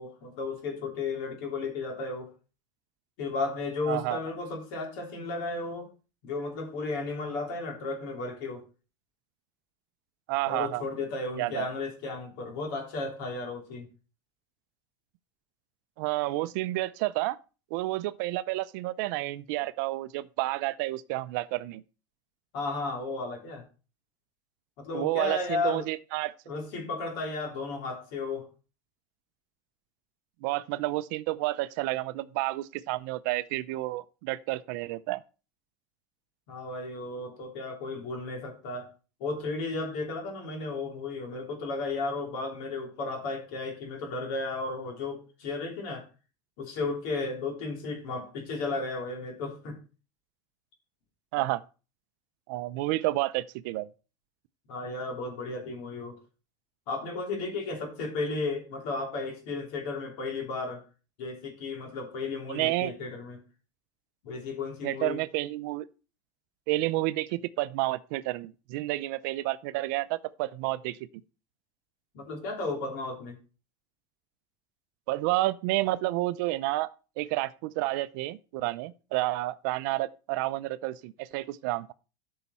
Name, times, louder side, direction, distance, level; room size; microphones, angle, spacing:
voice 1, 0.0-2.3 3.2-5.9 6.2-8.7 10.4-13.9 22.5-23.6 24.8-25.9 26.5-28.5 36.5-38.9 39.2-46.0 46.6-49.7 54.7-56.2 56.9-60.8 61.2-63.4 64.2-65.2 72.1-73.4, left 3 dB, 60° left, 3.2 m, -34 dB
voice 2, 3.9-4.2 10.3-10.8 11.4-11.7 16.0-17.4 17.7-21.8 24.9-26.3 30.4-35.2 51.3-51.6 52.5-53.9 62.5-62.9 64.8-65.9 66.7-71.0 75.1-76.9 77.2-81.9, right 18 dB, 60° right, 0.5 m, -30 dB
12.5 x 5.7 x 4.2 m
supercardioid pair, 155°, 11 cm